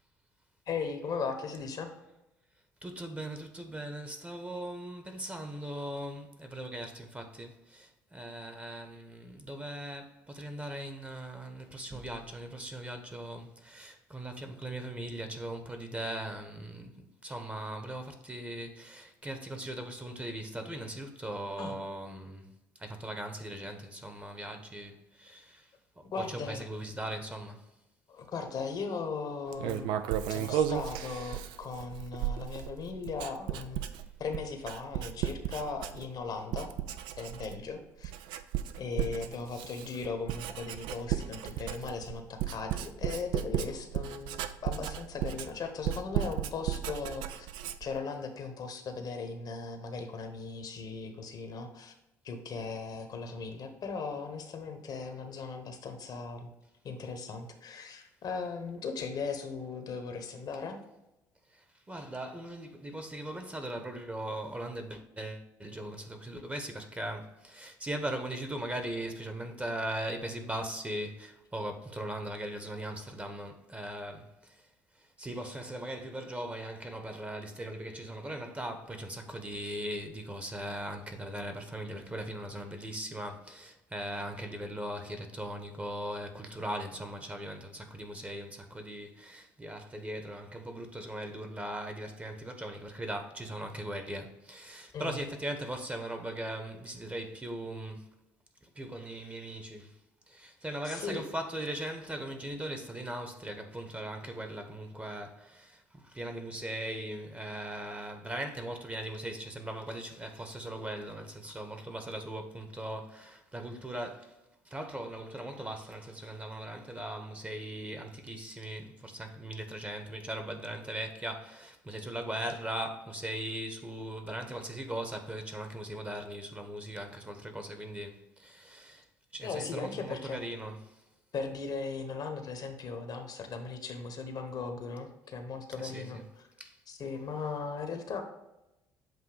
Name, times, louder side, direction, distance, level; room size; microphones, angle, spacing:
voice 1, 0.7-1.9 21.6-21.8 26.0-26.6 28.1-29.9 30.3-33.8 34.2-36.7 37.2-38.1 38.8-47.5 47.8-51.9 52.2-56.5 56.8-60.8 94.9-95.2 100.8-101.2 129.4-130.4 131.3-136.2 136.9-138.2, left 4 dB, 50° left, 1.0 m, -38 dB
voice 2, 2.8-22.5 22.8-25.7 26.2-27.7 39.0-39.3 61.5-74.7 75.0-98.1 98.6-100.0 100.3-114.4 114.6-129.1 129.3-131.0 135.8-136.2 136.6-136.8, right 1 dB, 15° right, 1.0 m, -39 dB
Writing, 29.5-36.2 36.5-37.7 38.0-48.0, right 11 dB, 70° right, 0.4 m, -35 dB
7.8 x 2.6 x 4.9 m
hypercardioid pair, 60°, 9 cm